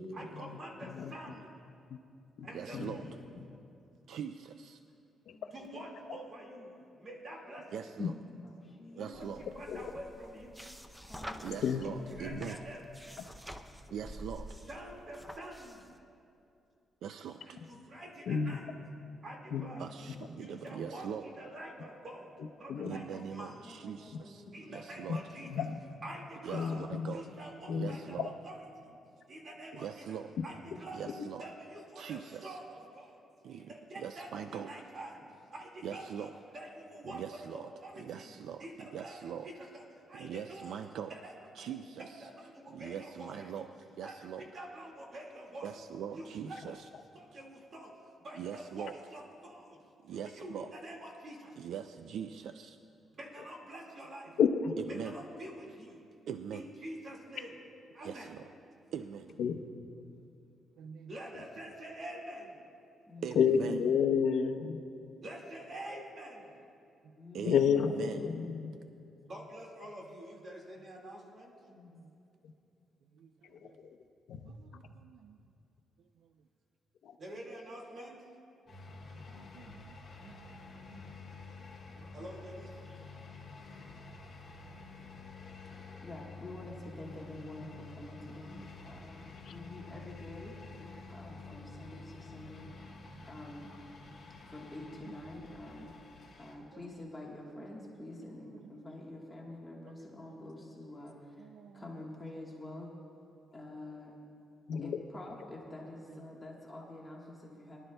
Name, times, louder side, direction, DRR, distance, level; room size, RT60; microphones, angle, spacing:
voice 1, 0.1-1.6 2.4-3.6 5.5-7.7 8.9-10.6 11.8-13.1 14.7-16.0 17.4-18.7 19.2-19.9 20.4-23.6 24.5-25.7 26.0-26.8 27.1-28.6 28.8-28.9 29.3-30.2 30.4-31.0 31.4-33.2 33.5-38.3 38.6-39.8 40.1-40.8 41.1-41.7 42.0-43.5 44.0-45.7 46.1-46.8 47.1-47.9 48.2-49.8 50.1-51.5 53.1-54.3 54.9-56.0 56.5-57.6 57.9-58.3 61.1-62.6 65.2-66.5 69.3-71.5 77.2-78.2 82.1-82.8, right 1 dB, 40° right, -1 dB, 1.9 m, -47 dB
voice 2, 2.4-3.0 4.1-4.8 7.7-8.2 9.0-9.4 11.4-12.6 13.9-14.6 17.0-17.6 19.8-21.3 22.8-25.2 26.4-27.3 27.7-28.3 29.7-30.3 30.9-31.4 32.0-32.6 33.4-34.7 35.8-36.3 37.0-37.7 38.0-39.5 40.1-41.1 41.5-42.3 42.7-44.4 45.6-46.9 48.3-49.0 50.0-50.7 51.6-52.8 54.8-55.2 56.2-56.7 58.0-58.4 58.9-59.4 60.8-61.1 63.2-63.8 67.0-68.2 71.9-72.1 73.1-73.9 74.4-75.4 76.2-76.3 79.1-80.5 80.7-81.2 82.0-82.2 88.5-88.7 89.5-89.6 91.3-91.4 92.4-92.7 95.1-95.2 95.8-95.9 96.7-96.8 98.6-98.7 100.3-100.4 101.4-101.8 106.1-106.4, right 8 dB, 75° right, 9 dB, 0.3 m, -43 dB
voice 3, 5.3-5.7 7.8-9.4 11.1-12.2 19.7-20.6 23.1-25.7 29.0-29.2 34.3-34.5 38.3-38.4 46.2-46.3 59.4-59.6 63.1-64.1 67.2-68.5 71.7-72.0 82.8-83.1 85.7-92.7 93.2-93.7 94.5-95.9 96.4-101.5 101.7-102.9 103.5-104.1 104.8-107.8, left 1 dB, 15° left, -3 dB, 1.3 m, -48 dB
sound 1, 9.1-15.9, equal, 5° right, 0.5 m, -48 dB
voice 4, 18.3-18.6 19.5-19.7 22.7-23.0 25.5-25.8 26.5-27.1 27.7-27.9 28.2-28.3 31.1-31.2 54.4-54.8 59.4-59.6 63.4-64.8 67.5-68.8 73.6-73.8 74.3-74.4 77.0-77.1 89.5-89.6 104.7-105.0, left 7 dB, 75° left, 4 dB, 0.7 m, -30 dB
sound 2, 78.7-96.5, left 3 dB, 30° left, 3.2 m, -49 dB
22.5 x 11.5 x 2.2 m, 2.5 s
cardioid pair, 145°, 0 cm